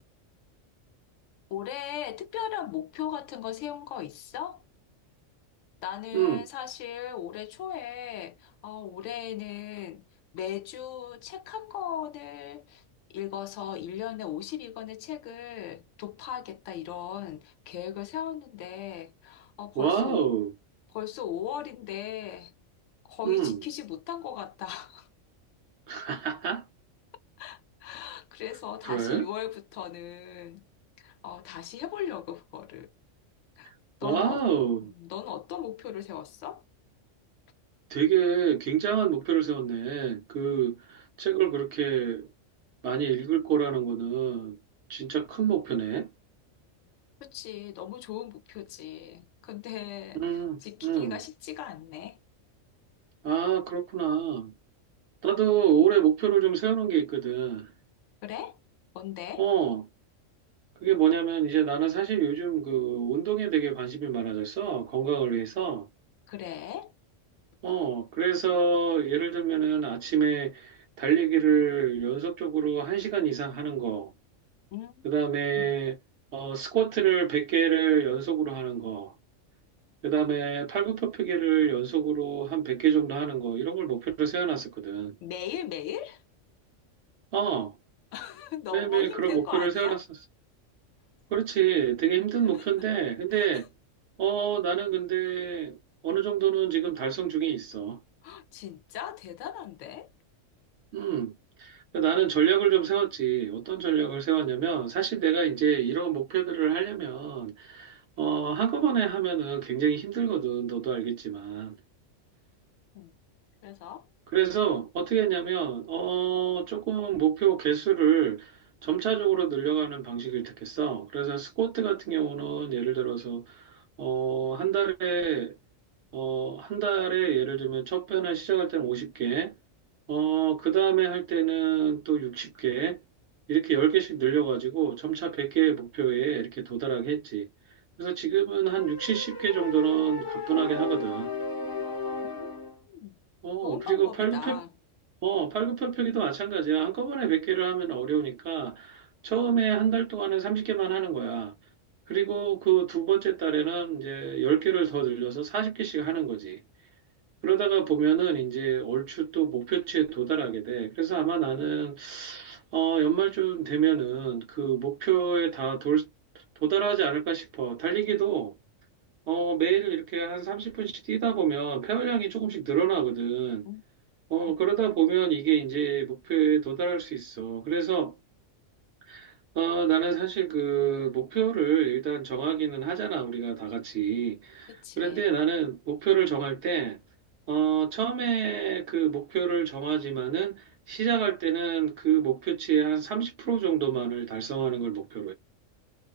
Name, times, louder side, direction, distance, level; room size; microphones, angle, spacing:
voice 1, 1.5-4.6 5.8-10.1 10.3-12.8 13.1-20.3 20.9-22.5 23.0-25.1 27.4-30.6 31.0-32.9 33.6-33.7 34.0-34.4 34.9-36.6 47.2-52.2 58.2-58.6 58.9-59.4 66.3-66.9 74.7-74.9 75.6-75.7 85.2-86.2 88.1-90.0 92.5-92.7 93.3-93.7 98.2-100.1 112.9-113.2 113.6-114.1 142.3-143.2 143.6-144.7 173.6-173.8 174.5-174.6 184.7-185.3, left 11 dB, 75° left, 0.9 m, -38 dB
voice 2, 6.1-6.4 19.8-20.5 23.2-23.6 25.9-26.6 28.8-29.3 34.0-34.8 37.9-42.3 42.8-44.6 44.9-46.1 50.1-51.2 53.2-54.5 55.2-57.7 59.4-59.8 60.8-65.9 67.6-74.1 75.0-76.0 76.3-79.1 80.0-85.1 87.3-87.7 88.7-90.0 91.3-93.7 94.2-95.8 96.0-98.0 100.9-101.3 101.6-111.8 114.3-118.5 118.8-123.6 124.0-125.5 126.1-129.5 130.1-133.0 133.5-137.5 138.0-141.3 143.4-144.6 145.2-151.5 152.1-156.6 157.4-166.1 166.6-168.5 169.3-173.7 174.3-178.1 179.1-187.0 187.5-195.3, right 9 dB, 65° right, 0.9 m, -27 dB
sound 1, 138.7-142.8, left 4 dB, 20° left, 0.6 m, -34 dB
2.3 x 2.2 x 2.4 m
omnidirectional pair, 1.3 m